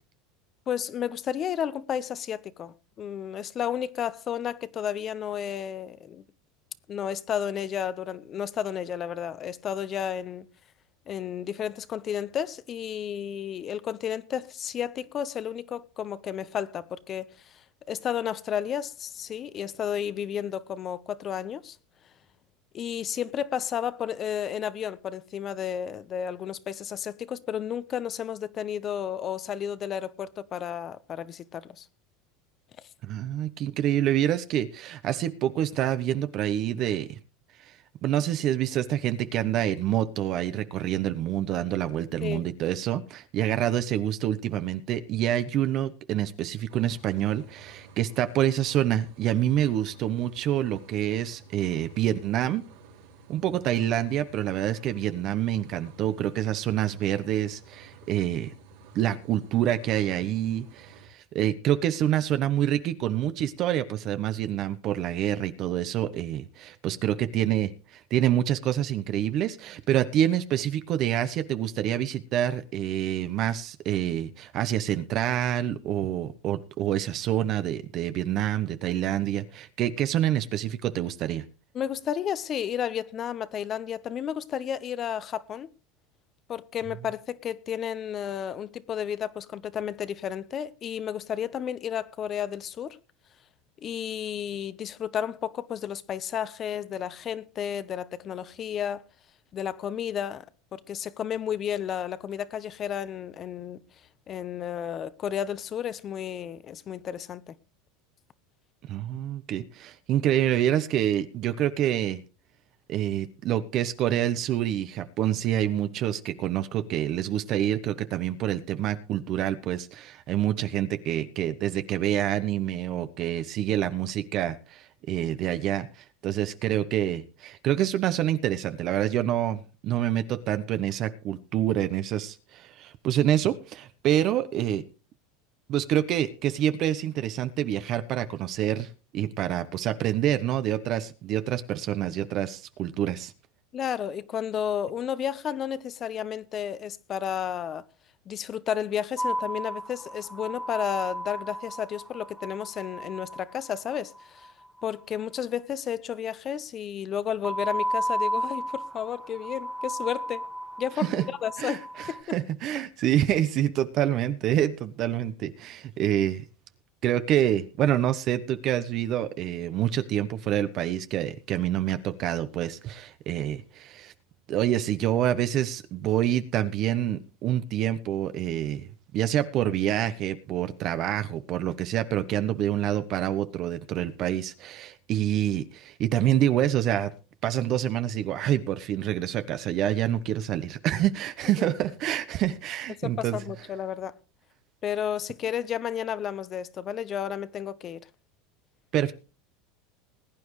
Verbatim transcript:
Pues me gustaría ir a algún país asiático. Mm, es la única zona que todavía no he, no he estado en ella durante, no he estado en ella, la verdad. He estado ya en, en diferentes continentes y el continente asiático es el único como que me falta, porque he estado en Australia, sí, y he estado ahí viviendo como cuatro años. Y siempre pasaba por, eh, en avión por encima de, de algunos países asiáticos, pero nunca nos hemos detenido o salido del aeropuerto para, para visitarlos. Ay, qué increíble. Vieras que hace poco estaba viendo por ahí de... No sé si has visto a esta gente que anda en moto ahí recorriendo el mundo, dando la vuelta al mundo y Sí. todo eso, y ha agarrado ese gusto últimamente. Y hay uno en específico, en español, que está por esa zona. Y a mí me gustó mucho lo que es eh, Vietnam, un poco Tailandia, pero la verdad es que Vietnam me encantó. Creo que esas zonas verdes, eh, la cultura que hay ahí. Eh, creo que es una zona muy rica y con mucha historia, pues además Vietnam por la guerra y todo eso, eh, pues creo que tiene, tiene muchas cosas increíbles, pero a ti en específico de Asia, ¿te gustaría visitar eh, más eh, Asia Central o, o- o esa zona de, de Vietnam, de Tailandia? ¿Qué, qué zona en específico te gustaría? Me gustaría, sí, ir a Vietnam, a Tailandia. También me gustaría ir a Japón, porque me parece que tienen eh, un tipo de vida pues completamente diferente. Y me gustaría también ir a Corea del Sur y disfrutar un poco pues de los paisajes, de la gente, de la tecnología, de la comida, porque se come muy bien. La, la comida callejera en, en, en, eh, Corea del Sur es muy, es muy interesante. No, qué increíble. Vieras que yo creo que eh, lo que es Corea del Sur y Japón, sí hay muchos que conozco que les gusta ir. Creo que también por el tema cultural, pues hay mucha gente que, que desde que ve anime o que sigue la música eh, de allá. Entonces creo que creo que es una zona interesante. La verdad, yo no, no me meto tanto en esa cultura, en esas, pues en eso, pero eh, pues creo que, que siempre es interesante viajar para conocer y para pues aprender, ¿no? De otras, de otras personas, de otras culturas. Claro, y cuando uno viaja no necesariamente es para disfrutar el viaje, sino también a veces es bueno para dar gracias a Dios por lo que tenemos en, en nuestra casa, ¿sabes? Porque muchas veces he hecho viajes y luego al volver a mi casa digo, ay, por favor, qué bien, qué suerte, qué afortunada soy. Sí, sí, totalmente, eh, totalmente. Eh, creo que, bueno, no sé, tú que has vivido eh, mucho tiempo fuera del país, que, que a mí no me ha tocado, pues, eh, oye, si yo a veces voy también un tiempo, eh, ya sea por viaje, por trabajo, por lo que sea, pero que ando de un lado para otro dentro del país. Y, y también digo eso, o sea, pasan dos semanas y digo, ay, por fin regreso a casa, ya, ya no quiero salir. Eso pasa Entonces, mucho, la verdad. Pero si quieres, ya mañana hablamos de esto, ¿vale? Yo ahora me tengo que ir. perfecto.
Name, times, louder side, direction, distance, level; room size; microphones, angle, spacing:
voice 1, 0.7-6.2 6.9-10.5 11.1-21.8 22.7-31.9 42.2-42.4 81.7-85.7 86.5-93.0 93.8-99.0 99.5-100.5 100.7-103.8 104.3-107.5 143.7-147.8 148.3-154.5 154.8-160.4 160.8-161.1 161.4-162.2 191.6-191.7 193.0-194.2 194.8-198.1, left 9 dB, 35° left, 0.9 m, -32 dB
voice 2, 33.0-37.1 37.6-37.8 38.0-52.6 53.3-58.5 58.9-81.4 108.9-112.2 112.9-134.8 135.7-143.3 161.0-161.2 161.6-166.4 167.0-174.1 174.5-178.9 179.1-187.1 187.4-193.4 198.9-199.1, right 11 dB, 45° right, 1.0 m, -27 dB
sound 1, 46.7-61.1, right 4 dB, 80° right, 3.9 m, -52 dB
sound 2, 149.2-154.5 157.4-162.2, equal, ahead, 1.4 m, -33 dB
20.5 x 9.6 x 3.2 m
supercardioid pair, 125°, 0 cm